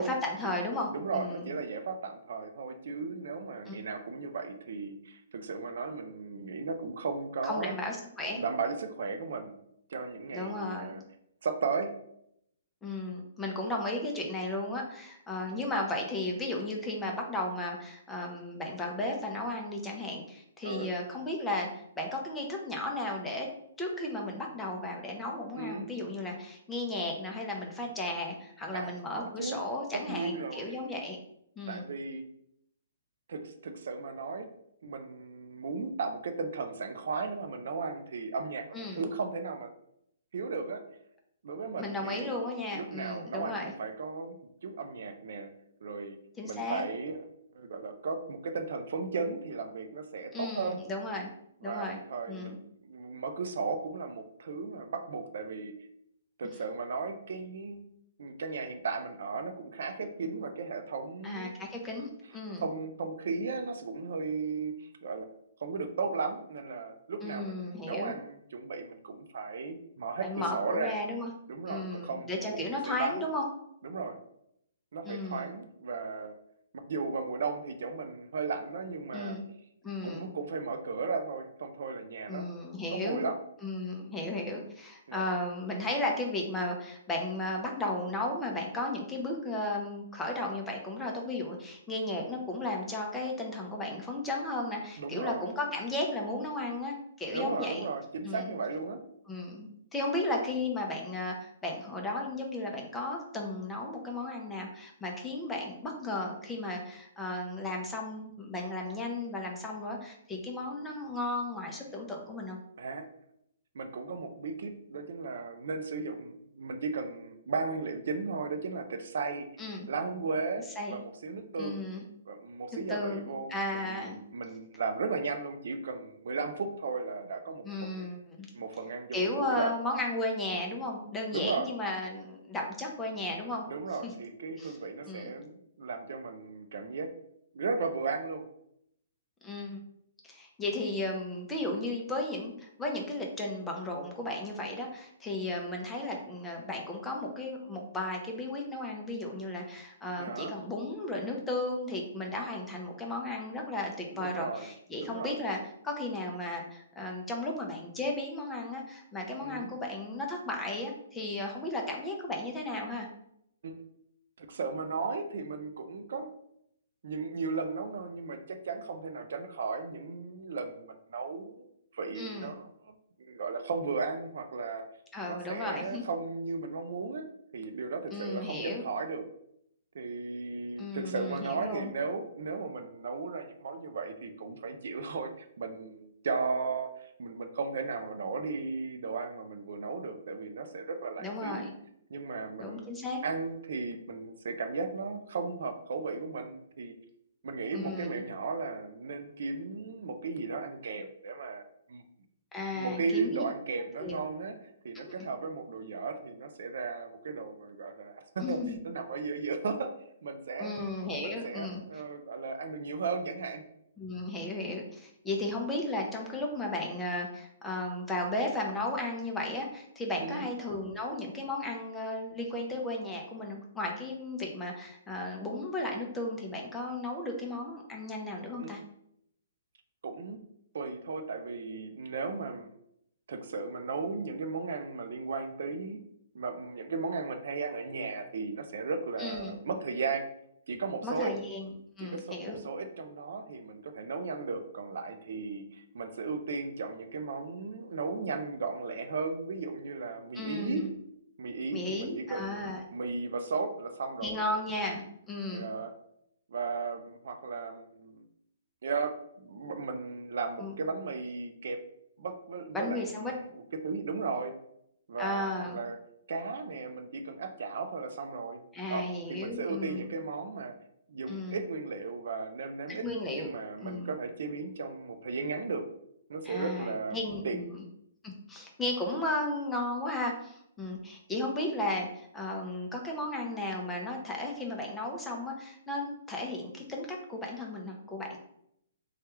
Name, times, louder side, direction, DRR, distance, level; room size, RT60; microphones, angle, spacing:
voice 1, 0.0-1.4 3.7-3.8 7.4-8.4 10.3-10.9 12.8-23.5 23.8-31.2 31.6-31.8 38.7-39.0 41.8-43.7 46.4-46.8 50.3-51.3 51.6-52.0 52.3-52.6 61.2-62.6 67.2-68.1 70.2-71.3 71.7-73.5 75.0-75.4 79.1-79.4 79.8-80.3 82.3-83.2 83.6-97.8 98.2-98.4 99.3-112.6 119.6-119.9 120.8-121.0 121.6-122.0 122.7-124.2 127.6-128.5 129.1-133.7 134.0-134.1 134.6-134.8 135.1-135.3 139.4-139.8 140.2-155.6 155.8-163.1 172.2-172.5 175.1-176.0 178.1-178.8 180.8-181.9 191.2-191.7 192.6-193.2 197.7-198.2 202.5-203.4 204.0-204.2 204.9-205.3 208.4-208.8 210.6-211.8 214.0-228.8 239.2-239.6 241.0-242.6 250.4-250.9 251.7-252.8 254.2-255.7 260.6-260.7 262.7-263.3 265.2-265.8 268.7-270.1 271.3-271.6 272.9-273.5 273.8-274.1 276.4-277.8 278.2-288.4, left 2 dB, 10° left, 0 dB, 0.5 m, -35 dB
voice 2, 0.9-7.7 8.3-9.6 9.9-11.0 11.4-11.9 15.4-15.6 20.6-20.9 25.5-25.9 28.7-29.6 29.9-30.6 31.7-32.2 33.3-34.5 34.8-38.7 39.0-39.7 40.3-40.8 41.4-42.4 42.7-44.4 44.6-45.5 45.8-46.2 46.4-47.2 47.5-50.8 51.6-52.6 52.8-55.7 56.4-57.8 58.2-61.5 62.6-65.3 65.6-70.9 71.5-73.2 73.8-74.2 74.9-76.3 76.9-79.4 80.0-82.5 82.9-83.4 85.1-85.4 95.0-95.5 97.3-99.0 112.8-113.1 113.7-119.5 119.9-121.8 122.2-128.1 128.5-129.7 131.3-131.7 133.7-137.1 137.5-138.4 150.2-150.5 154.1-154.7 155.0-155.4 159.4-159.7 163.6-163.8 164.4-166.3 167.0-171.7 171.9-172.9 173.2-174.9 175.3-177.2 177.5-179.2 179.9-191.6 192.1-192.9 193.2-196.9 197.4-202.0 202.7-204.5 204.8-208.6 208.8-209.9 210.2-210.7 211.2-213.6 220.2-220.5 228.6-228.7 230.0-230.4 230.7-232.7 233.3-236.0 236.3-240.3 240.7-241.3 242.0-250.8 251.4-254.4 255.5-255.9 256.5-258.2 258.8-259.1 259.4-261.8 262.2-263.4 263.8-264.5 265.1-266.0 266.3-268.6 268.9-270.7 271.1-275.8 276.3-277.2 277.4-277.6, right 4 dB, 70° right, 7 dB, 0.4 m, -35 dB
3.2 x 2.3 x 3.0 m, 0.73 s
hypercardioid pair, 155°, 0 cm